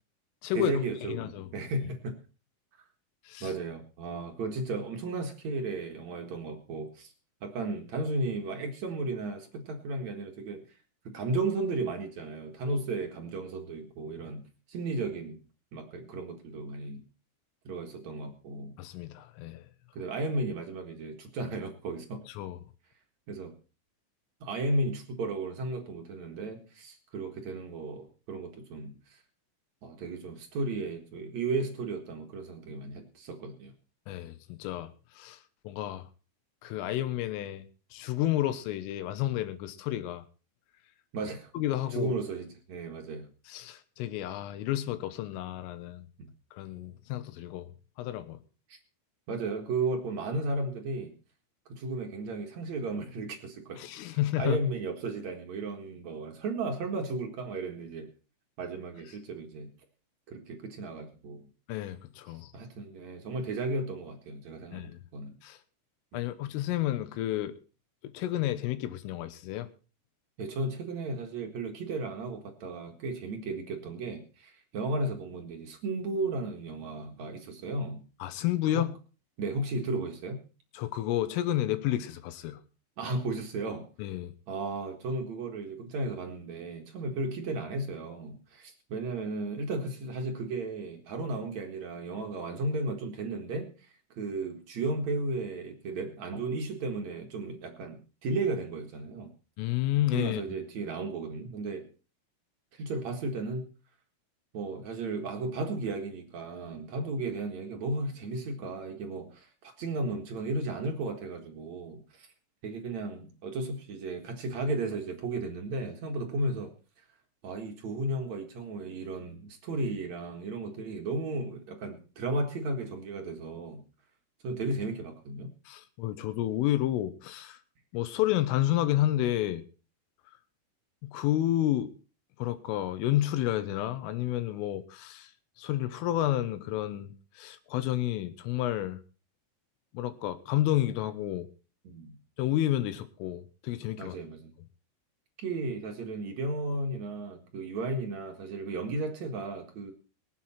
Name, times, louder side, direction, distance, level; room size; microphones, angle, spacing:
voice 1, 0.5-2.2 3.4-7.1 7.4-10.6 11.0-14.4 14.7-15.4 15.7-17.0 17.7-18.8 19.9-22.2 23.3-23.5 24.4-29.2 29.8-33.7 41.1-41.5 41.9-43.3 46.2-46.3 48.7-48.8 49.3-51.1 51.7-53.9 54.4-58.1 58.6-59.7 60.3-61.5 62.5-65.3 66.1-66.2 70.4-78.0 78.7-78.9 79.4-80.4 83.0-83.9 84.5-99.3 100.1-101.9 102.7-103.7 104.5-112.3 112.6-116.7 117.4-123.8 124.4-125.5 141.8-142.1 144.0-144.5 145.4-149.9, right 2 dB, 60° right, 1.9 m, -34 dB
voice 2, 1.1-1.5 3.3-3.5 18.8-19.6 22.3-22.6 34.1-35.4 35.7-36.0 36.6-40.3 41.6-42.1 43.5-46.1 46.5-47.7 48.0-48.4 53.8-54.6 61.7-62.5 64.7-65.0 65.4-65.6 66.1-67.5 68.1-69.7 78.2-78.9 80.7-82.6 84.0-84.3 99.6-100.6 125.7-127.6 127.9-129.6 131.0-131.9 132.4-135.3 135.6-139.0 139.9-141.5 142.4-144.2, left 13 dB, 90° left, 3.7 m, -30 dB
23.5 x 8.3 x 4.3 m
omnidirectional pair, 5.7 m